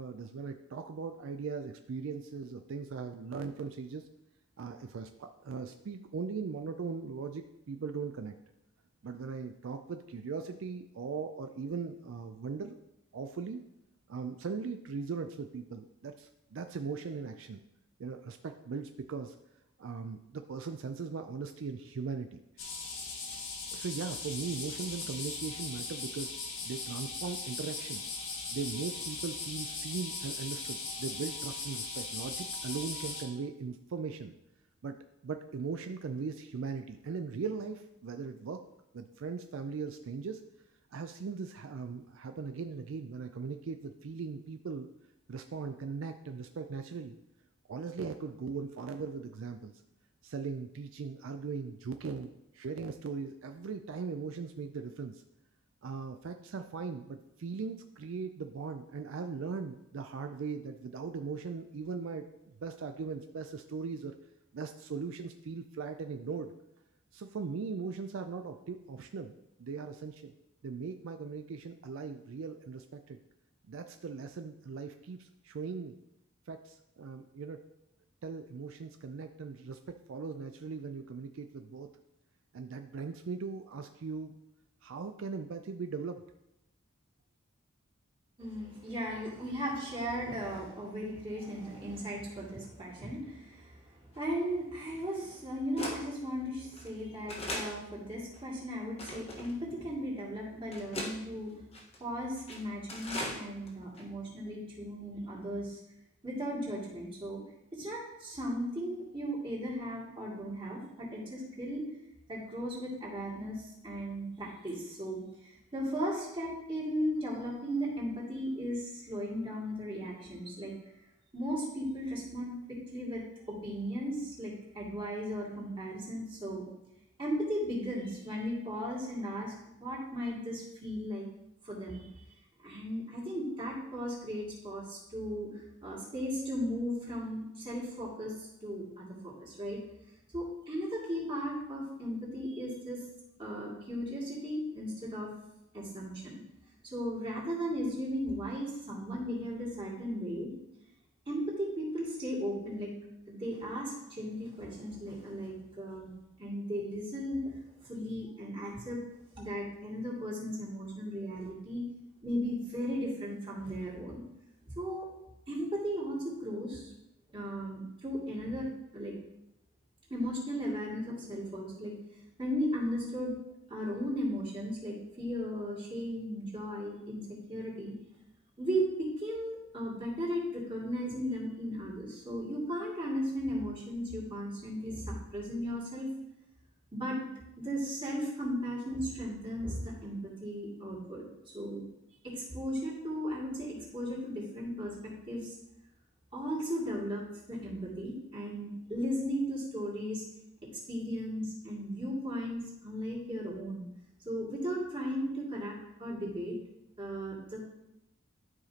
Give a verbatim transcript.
Uh, that's when I talk about ideas, experiences, or things I have learned from sages. Uh, if I sp uh, speak only in monotone logic, people don't connect. But when I talk with curiosity, awe, or even uh, wonder, awfully, um, suddenly it resonates with people. That's that's emotion in action. You know, respect builds because um, the person senses my honesty and humanity. So yeah, for me, emotions and communication matter because they transform interaction. They make people feel seen and understood. They build trust and respect. Logic alone can convey information, but but emotion conveys humanity. And in real life, whether it work with friends, family, or strangers, I have seen this um, happen again and again. When I communicate with feeling, people respond, connect, and respect naturally. Honestly, I could go on forever with examples. Selling, teaching, arguing, joking, sharing stories. Every time emotions make the difference. Uh, facts are fine, but feelings create the bond. And I have learned the hard way that without emotion, even my best arguments, best stories, or best solutions feel flat and ignored. So for me, emotions are not optional. They are essential. They make my communication alive, real, and respected. That's the lesson life keeps showing me. Facts, um, you know, tell, emotions connect, and respect follows naturally when you communicate with both. And that brings me to ask you, how can empathy be developed? Mm, yeah, you- we have shared uh, a very great in- insights for this question. And I was, uh, you know, I just want to say that uh, for this question, I would say empathy can be developed by learning to pause, imagine, and uh, emotionally tune in others without judgment. So it's not something you either have or don't have, but it's a skill that grows with awareness and practice. So the first step in developing the empathy is slowing down the reactions. Like most people respond quickly with opinions, like advice or comparison. So empathy begins when we pause and ask, what might this feel like for them? And I think that pause creates pause to uh, space to move from self focus to other focus, right? So another key part of empathy is this uh, curiosity instead of assumption. So rather than assuming why someone behaved a certain way, empathy people stay open, like they ask gentle questions, like uh, like um, and they listen fully and accept that another person's emotional reality may be very different from their own. So empathy also grows um, through another, like emotional awareness of self also, like when we understood our own emotions like fear, shame, joy, insecurity, we became uh, better at recognizing them in others. So you can't understand emotions you constantly suppress in yourself, but this self compassion strengthens the empathy outward. So exposure to, I would say, exposure to different perspectives also develops the empathy, and listening to stories, experience, and viewpoints unlike your own. So without trying to correct or debate, uh, the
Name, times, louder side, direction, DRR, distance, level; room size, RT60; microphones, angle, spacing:
voice 1, 0.0-4.1 4.6-8.3 9.0-12.8 13.1-13.6 14.1-17.6 18.0-19.4 19.8-22.4 23.7-26.3 26.6-28.0 28.5-34.3 34.8-34.9 35.2-38.6 38.9-40.4 40.9-44.9 45.3-47.2 47.7-49.7 50.2-55.2 55.8-62.3 62.6-64.1 64.5-66.5 67.1-70.3 70.6-73.2 73.7-76.0 76.5-77.6 78.2-79.8 80.1-81.9 82.5-84.4 84.8-86.2, right 5 dB, 75° right, 7 dB, 0.4 m, -39 dB
sound 1, 22.6-33.2, left 3 dB, 80° left, 1.7 m, -39 dB
voice 2, 88.4-93.8 94.1-101.6 102.0-105.8 106.2-107.4 107.7-111.8 112.3-120.7 121.3-123.2 123.5-126.6 127.2-129.5 129.8-131.3 131.6-132.0 132.6-135.5 135.8-139.8 140.3-143.0 143.4-145.3 145.7-146.4 146.9-150.5 151.3-152.9 153.3-156.1 156.4-157.4 157.9-159.0 159.3-161.9 162.2-164.2 164.8-165.1 165.5-166.9 167.3-169.1 170.1-172.0 172.4-173.3 173.7-177.9 178.6-186.1 186.9-187.2 187.6-191.3 191.5-191.8 192.2-195.5 196.3-197.2 197.5-200.2 200.9-203.8 204.3-205.7 206.0-206.6 207.0-207.6, equal, 25° right, -6 dB, 2.4 m, -36 dB
sound 2, 94.1-94.2 95.0-95.1 95.8-96.0 96.7-96.9 97.3-97.7 98.3-98.4 99.0-99.5 100.2-100.3 100.7-101.1 101.7-102.0 102.4-102.6 102.9-103.4 103.7-103.8 103.9-104.0, left 1 dB, 30° left, 1.3 m, -38 dB
12.0 x 4.9 x 2.9 m, 0.88 s
head